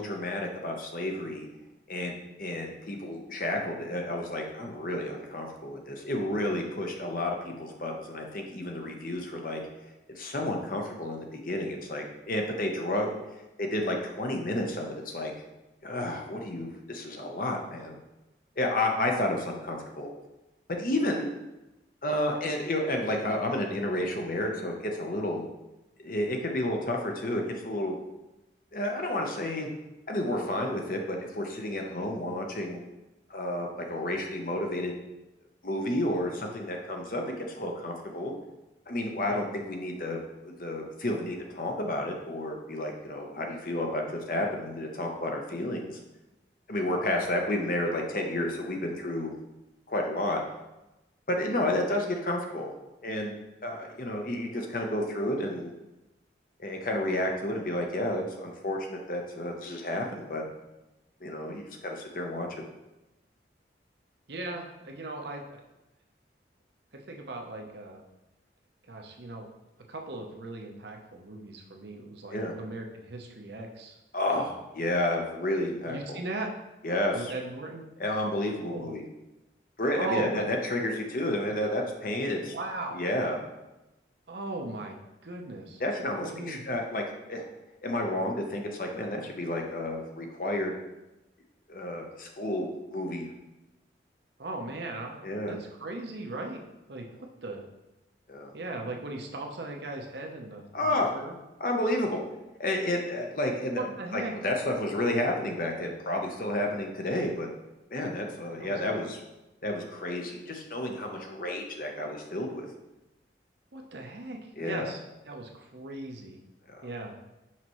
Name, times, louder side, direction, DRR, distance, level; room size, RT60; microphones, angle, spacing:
voice 1, 0.0-1.5 1.9-9.6 10.1-13.2 13.6-15.3 15.8-18.0 18.6-20.1 20.7-21.3 22.0-25.4 26.0-28.0 28.7-29.7 30.1-32.8 33.3-34.9 35.6-38.3 38.9-46.0 46.7-49.3 49.9-50.4 51.3-52.7 53.0-53.4 53.6-55.7 56.6-60.4 61.2-62.5 72.3-72.5 74.1-76.2 76.8-77.3 78.0-79.0 79.8-82.6 82.9-83.4 85.8-87.0 87.3-87.4 87.8-90.7 91.7-93.3 95.2-95.5 98.3-98.5 100.7-101.1 101.6-102.2 102.6-107.5 107.9-109.2 109.6-112.7 114.6-114.9 116.7-116.9, left 1 dB, 50° left, 2 dB, 0.9 m, -31 dB
voice 2, 64.3-65.6 67.1-68.0 68.9-69.5 69.9-74.0 74.3-74.5 75.8-76.5 77.1-77.8 78.7-78.9 79.9-80.4 82.5-83.0 84.3-85.8 86.2-86.7 94.4-96.6 96.9-97.1 97.4-97.6 98.5-101.3 103.7-104.3 108.6-108.8 113.7-116.4 116.8-117.1, right 2 dB, 75° right, 2 dB, 0.8 m, -38 dB
5.8 x 5.6 x 3.1 m, 0.99 s
head